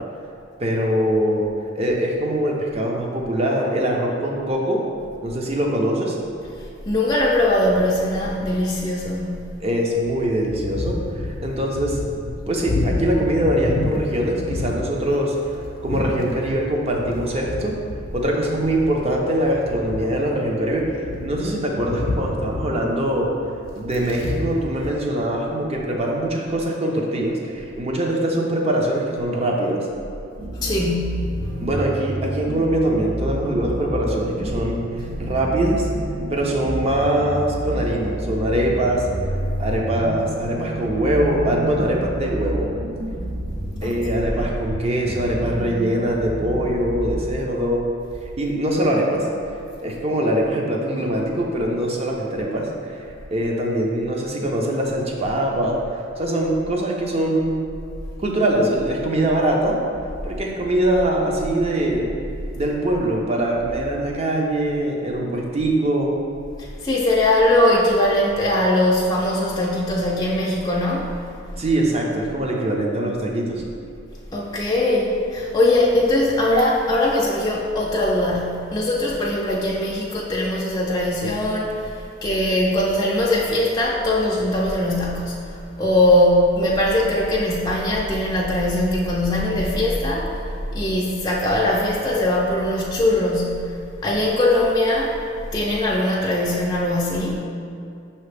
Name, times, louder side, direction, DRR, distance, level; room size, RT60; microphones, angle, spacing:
voice 1, 0.6-1.5 1.8-4.8 5.2-6.2 9.6-11.0 11.4-12.0 12.5-15.3 15.8-17.8 18.1-20.8 21.2-23.3 23.7-29.8 31.6-34.8 35.2-35.9 36.3-39.0 39.6-42.7 43.8-47.8 48.4-49.3 49.8-53.0 53.3-55.8 56.2-57.6 58.2-59.8 60.2-62.1 62.5-66.1 71.6-73.6, right 1 dB, 30° right, -1 dB, 0.6 m, -22 dB
voice 2, 6.9-9.5 30.5-31.4 43.8-44.0 66.6-71.2 74.3-81.9 82.2-85.5 85.8-90.4 90.7-95.2 95.5-97.4, left 1 dB, 20° left, -5 dB, 0.4 m, -21 dB
sound 1, 10.1-24.9, left 2 dB, 80° left, 0.5 m, -30 dB
sound 2, 30.4-47.3, right 1 dB, 75° right, 0.6 m, -30 dB
5.7 x 2.8 x 3.3 m, 2.5 s
head